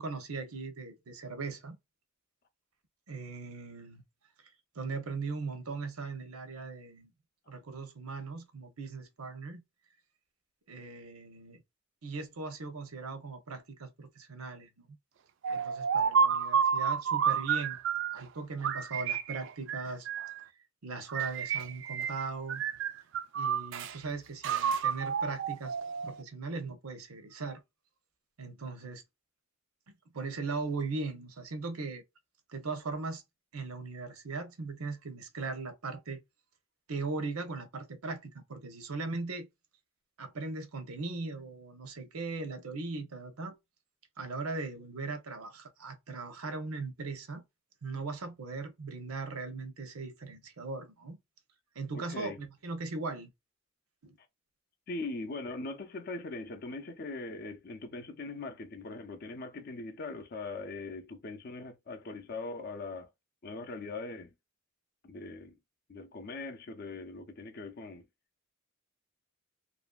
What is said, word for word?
conocí aquí de, de cerveza, eh, donde he aprendido un montón. Estaba en el área de recursos humanos como business partner, eh, y esto ha sido considerado como prácticas profesionales, ¿no? Entonces, para la universidad, súper bien. Al toque me han pasado las prácticas, las horas les han contado, y tú sabes que sin tener prácticas profesionales no puedes egresar. Entonces, por ese lado voy bien. O sea, siento que de todas formas en la universidad siempre tienes que mezclar la parte teórica con la parte práctica, porque si solamente aprendes contenido, no sé qué, la teoría y tal, ta, ta, a la hora de volver a, trabaja, a trabajar a una empresa, no vas a poder brindar realmente ese diferenciador, ¿no? En tu caso, okay, me imagino que es igual. Sí, bueno, noto cierta diferencia. Tú me dices que eh, en tu pensum tienes marketing, por ejemplo, tienes marketing digital, o sea, eh, tu pensum es actualizado a las nuevas realidades de, del comercio, de lo que tiene que ver con,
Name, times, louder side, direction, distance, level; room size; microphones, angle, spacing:
voice 1, 0.0-1.8 3.1-4.0 4.7-7.1 7.5-9.6 10.7-11.6 12.0-14.9 15.5-17.8 18.1-20.1 20.8-22.6 23.3-25.7 26.0-27.6 28.4-29.0 30.1-32.0 32.5-33.2 33.5-36.2 36.9-39.5 40.2-43.5 44.2-47.4 47.8-51.2 51.7-53.3 54.0-54.2, right 3 dB, 90° right, 0.8 m, -39 dB
sound 1, 15.4-18.2 18.6-20.4 21.1-22.2 22.5-23.9 24.4-26.2, right 7 dB, 55° right, 0.3 m, -30 dB
voice 2, 51.9-52.4 54.9-63.1 63.4-64.3 65.0-65.6 65.9-68.0, left 3 dB, 45° left, 0.5 m, -41 dB
2.8 x 2.6 x 2.3 m
head